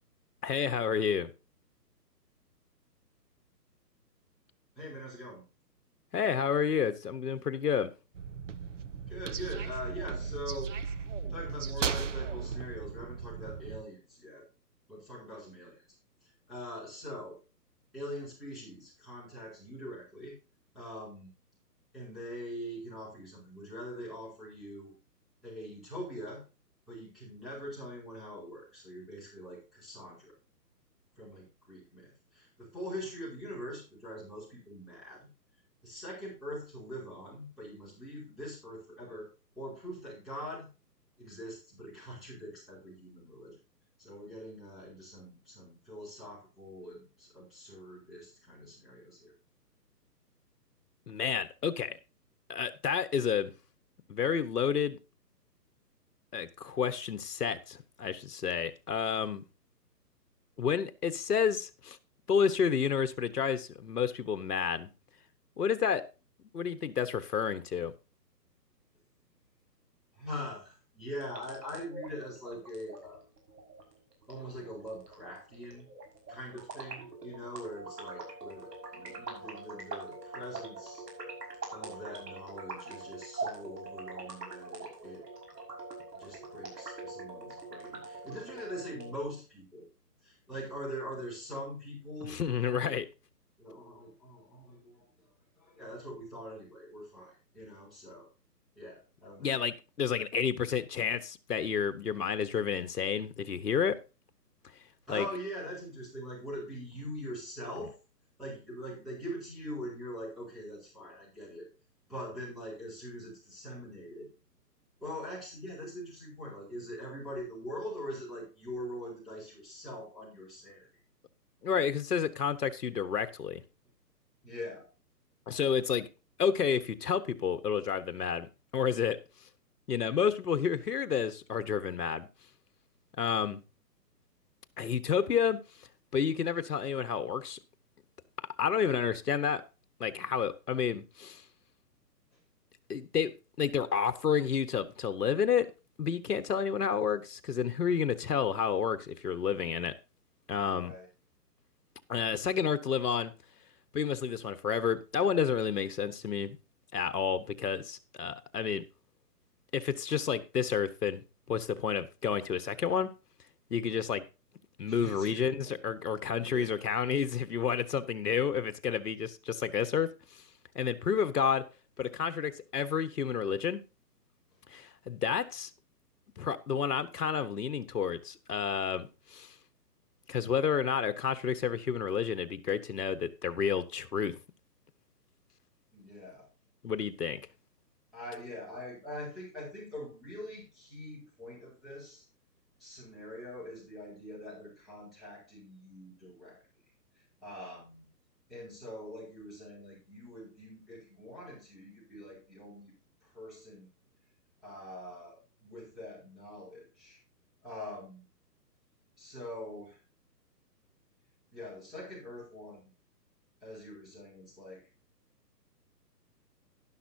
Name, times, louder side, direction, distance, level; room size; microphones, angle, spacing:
voice 1, 0.4-1.3 6.1-7.9 51.1-52.0 52.5-53.5 54.1-55.0 56.3-59.4 60.6-62.0 62.3-64.9 65.6-66.0 66.5-67.9 92.2-93.0 99.4-104.0 105.1-105.2 121.6-123.6 125.5-126.1 126.4-129.2 129.9-132.3 133.2-133.6 134.8-135.6 136.1-137.6 138.6-139.6 140.0-141.4 142.9-143.3 143.6-145.7 146.0-149.9 150.5-150.9 152.1-153.3 153.9-156.6 156.9-158.8 159.7-163.1 163.7-164.2 164.8-170.4 170.7-171.7 172.0-173.8 174.7-175.7 176.4-179.5 180.3-184.4 186.8-187.4, left 7 dB, 65° left, 1.5 m, -30 dB
voice 2, 4.7-5.4 9.1-10.8 11.3-14.4 14.9-15.8 16.2-17.4 17.9-20.4 20.7-21.3 21.9-24.9 25.4-26.4 26.9-30.3 31.2-35.3 35.8-39.3 39.5-40.7 41.2-43.6 44.0-49.3 70.1-73.2 74.3-75.9 76.3-81.0 81.7-85.2 86.1-89.9 90.2-92.4 92.8-93.0 93.6-95.3 95.6-98.3 98.7-99.6 105.1-108.0 108.4-111.7 112.1-114.3 115.0-120.9 124.4-124.9 142.3-142.4 150.7-151.1 164.8-165.8 166.4-166.7 185.9-186.5 188.1-192.2 192.8-196.6 197.4-198.1 198.5-202.9 203.2-203.9 204.6-207.2 207.6-208.2 209.2-210.0 211.5-212.9 213.6-214.8, equal, ahead, 5.1 m, -43 dB
sound 1, 8.1-13.8, right 6 dB, 45° right, 0.9 m, -36 dB
sound 2, 71.1-89.1, right 3 dB, 70° right, 5.9 m, -44 dB
11.5 x 11.5 x 2.8 m
hypercardioid pair, 155°, 50 cm